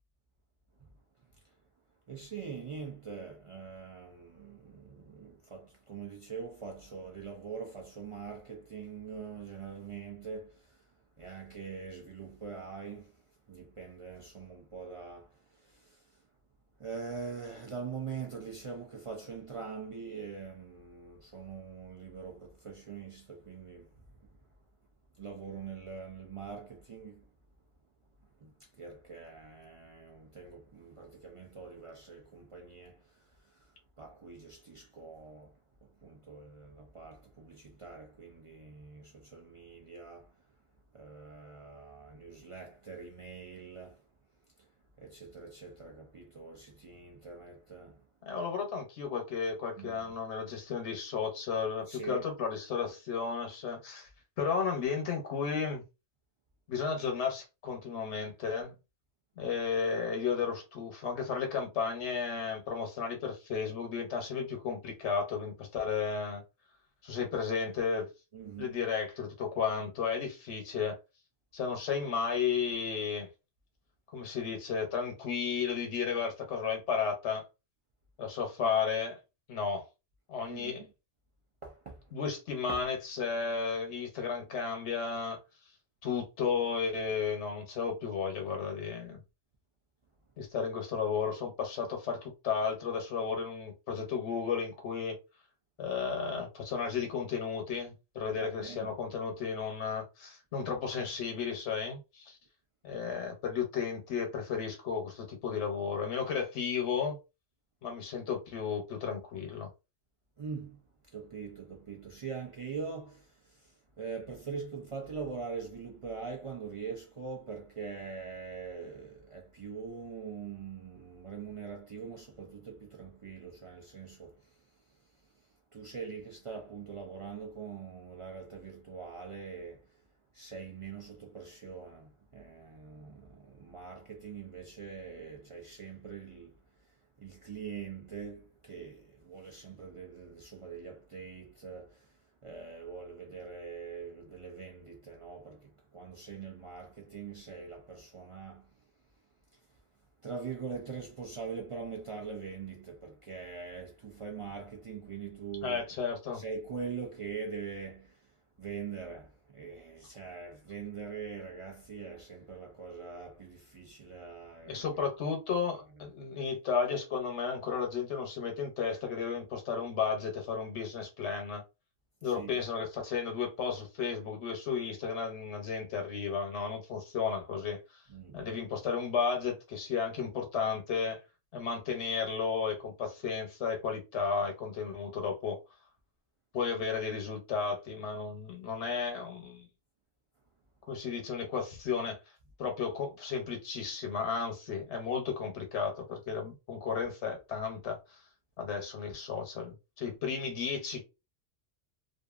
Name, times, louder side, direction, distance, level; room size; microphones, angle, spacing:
voice 1, 2.1-10.8 11.2-13.2 13.5-16.2 16.8-24.0 25.2-27.3 28.4-33.7 34.0-40.3 40.9-44.0 44.6-44.7 45.0-48.0 49.8-50.1 51.9-52.3 68.3-68.8 80.5-80.9 81.6-82.1 82.7-82.8 98.4-98.9 110.4-124.6 125.7-129.9 130.3-136.6 137.2-142.1 142.4-148.7 149.5-149.6 150.2-155.8 156.3-158.3 158.6-164.9 172.2-172.6 178.1-178.6, right 5 dB, 60° right, 0.3 m, -43 dB
voice 2, 48.3-54.1 54.4-55.8 56.7-58.7 59.4-66.4 67.0-68.1 68.6-71.0 71.5-73.3 74.1-77.4 78.2-79.2 79.5-79.8 80.3-80.8 82.1-85.4 86.0-89.2 90.4-95.2 95.8-102.4 102.8-107.2 107.8-109.7 155.6-156.4 164.7-171.6 172.2-178.0 178.3-181.2 181.5-185.6 186.5-189.7 190.9-192.2 192.6-198.0 198.6-201.0, left 6 dB, 85° left, 1.0 m, -33 dB
2.5 x 2.5 x 2.4 m
omnidirectional pair, 1.1 m